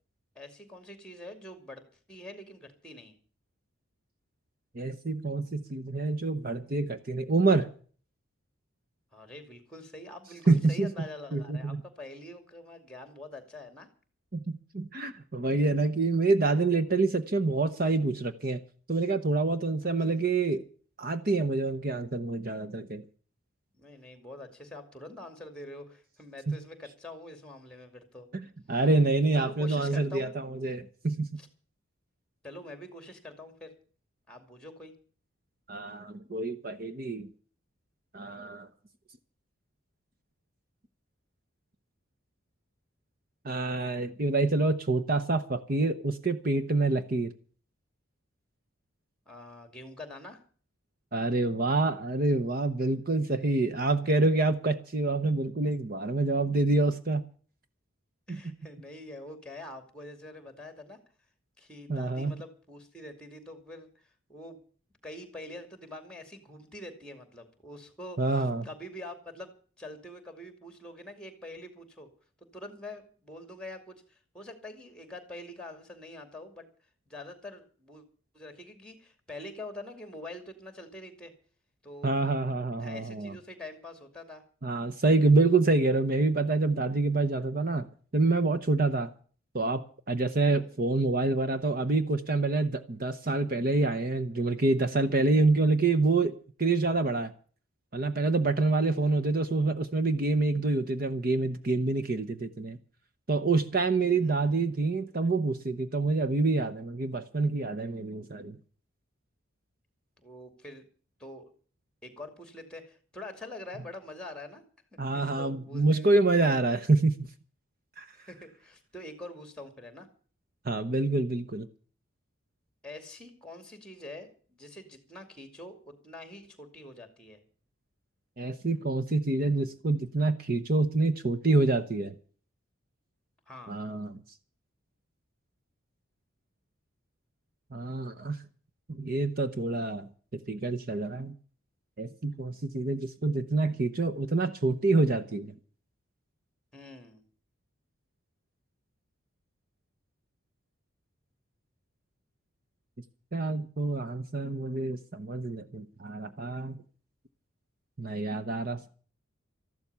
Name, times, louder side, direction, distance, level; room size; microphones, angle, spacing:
voice 1, 0.3-1.8 2.1-3.1 9.1-13.9 20.1-20.2 23.7-28.3 29.3-30.3 31.4-31.5 32.4-33.7 34.3-34.9 49.3-50.4 58.3-61.0 61.6-64.6 65.0-72.1 72.4-76.7 77.1-78.0 78.3-81.3 81.8-82.2 82.8-84.4 90.3-90.8 98.9-99.3 104.0-104.5 110.2-110.8 111.2-111.5 112.0-114.6 114.9-116.1 118.1-120.1 122.8-127.4 133.5-133.8 146.7-147.2, left 1 dB, 5° left, 2.5 m, -45 dB
voice 2, 4.7-7.7 10.5-10.9 11.3-11.8 14.3-18.6 18.9-20.6 21.0-23.0 26.5-26.6 28.3-31.3 35.7-37.3 38.1-38.7 43.4-47.3 51.1-57.2 58.3-58.6 61.9-62.3 68.2-68.7 82.0-83.3 84.6-87.9 88.1-89.1 89.5-96.3 96.6-97.3 97.9-102.8 103.3-108.6 115.0-117.2 118.0-118.1 120.6-121.7 128.4-132.1 133.7-134.2 137.7-138.4 138.9-141.3 142.0-145.5 153.3-156.8 158.0-158.8, right 3 dB, 45° right, 0.9 m, -27 dB
14.0 x 12.0 x 6.9 m
head